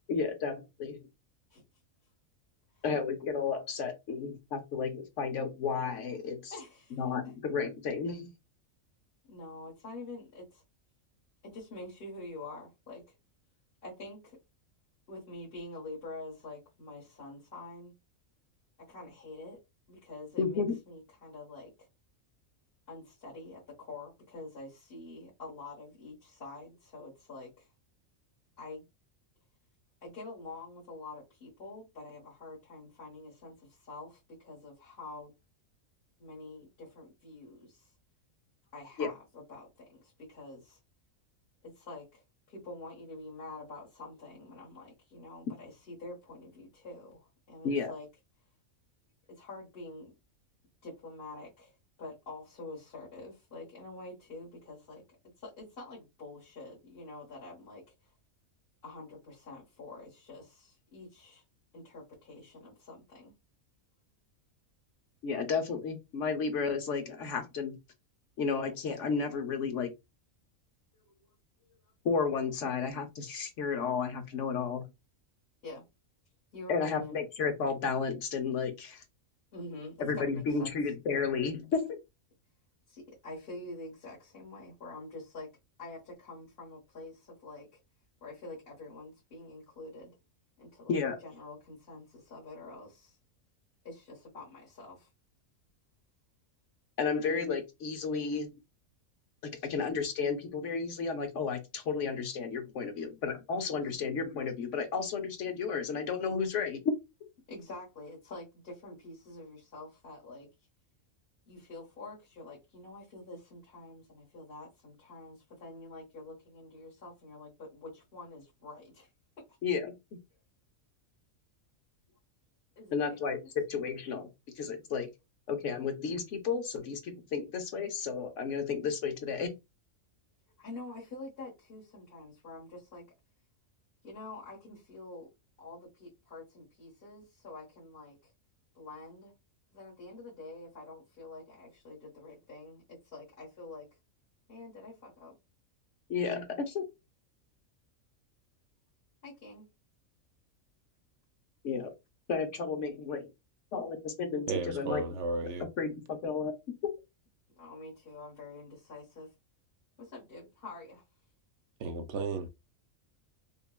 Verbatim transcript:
Yeah, definitely. I would get all upset and have to like find out why it's not the right thing. No, it's not even, it's, it just makes you who you are. Like, I think with me being a Libra as like my sun sign, I kind of hate it because it makes me kind of like unsteady at the core because I see a lot of each side. So it's like I I get along with a lot of people, but I have a hard time finding a sense of self because of how many different views I have yeah. about things. Because it's like people want you to be mad about something, and I'm like, you know, but I see their point of view too. And it's yeah. like, it's hard being diplomatic, but also assertive, like in a way too, because like, it's it's not like bullshit, you know, that I'm like one hundred percent for. It's just each interpretation of something. Yeah, definitely. My Libra is like, I have to, you know, I can't, I'm never really like for one side. I have to hear it all. I have to know it all. Yeah. You and I have to make sure it's all balanced and like mm-hmm. everybody's being sense. treated fairly. See, I feel you the exact same way, where I'm just like, I have to come from a place of like, where I feel like everyone's being included into like yeah. the general consensus of it, or else it's just about myself. And I'm very like easily, like I can understand people very easily. I'm like, oh, I totally understand your point of view, but I also understand your point of view, but I also understand yours, and I don't know who's right. Exactly. It's like different pieces of yourself that like you feel for, because you're like, you know, I feel this sometimes and I feel that sometimes, but then you like, you're looking into yourself and you're like, but which one is right? Yeah. And that's why it's situational, because it's like, okay, I'm with these people, so these people think this way, so I'm going to think this way today. I know, I feel like that too sometimes, where I'm just like, you know, I can feel all the pe- parts and pieces, so I can like blend. Then at the end of the day, if I don't feel like I actually did the right thing, it's like, I feel like, man, did I fuck up? Yeah. Hi, King. Yeah. I have trouble making like solid decisions hey, because I'm like afraid to fuck it all up. Oh, me too. I'm very indecisive. What's up, dude? How are you? Can't complain.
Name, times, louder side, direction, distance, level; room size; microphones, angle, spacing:
voice 1, 0.1-1.0 2.8-6.5 7.0-8.3 20.4-20.8 39.0-39.1 47.6-47.9 65.2-67.8 68.4-69.9 72.0-74.9 76.7-79.0 80.0-82.0 90.9-91.2 97.0-98.5 99.4-106.9 119.6-119.9 122.9-124.3 124.6-125.1 125.5-129.5 146.1-146.8 151.6-151.9 152.3-153.3 153.7-154.5 154.7-155.0 155.8-156.5 156.8-156.9, left 5 dB, 70° left, 1.1 m, -32 dB
voice 2, 6.5-7.0 9.3-10.6 11.4-13.0 13.8-14.4 15.1-17.9 18.9-19.6 19.9-21.7 22.9-27.7 28.6-28.8 30.0-35.3 36.2-37.9 38.7-40.8 41.6-42.2 42.5-48.1 49.3-50.1 50.8-51.7 52.0-55.0 55.4-57.8 58.8-61.4 61.7-63.3 70.9-71.1 75.6-75.8 76.5-77.2 79.5-80.8 82.9-85.5 85.8-87.7 88.2-90.2 90.6-93.2 93.8-95.1 102.6-103.8 107.5-110.5 111.5-119.1 122.8-123.5 130.6-133.0 134.0-135.3 135.6-138.3 138.7-139.3 139.7-143.9 144.5-145.3 149.2-149.6 157.5-159.3 160.0-161.0, left 2 dB, 45° left, 1.5 m, -47 dB
voice 3, 154.5-155.7 161.8-162.5, right 3 dB, 65° right, 0.8 m, -34 dB
5.3 x 2.3 x 2.3 m
omnidirectional pair, 1.4 m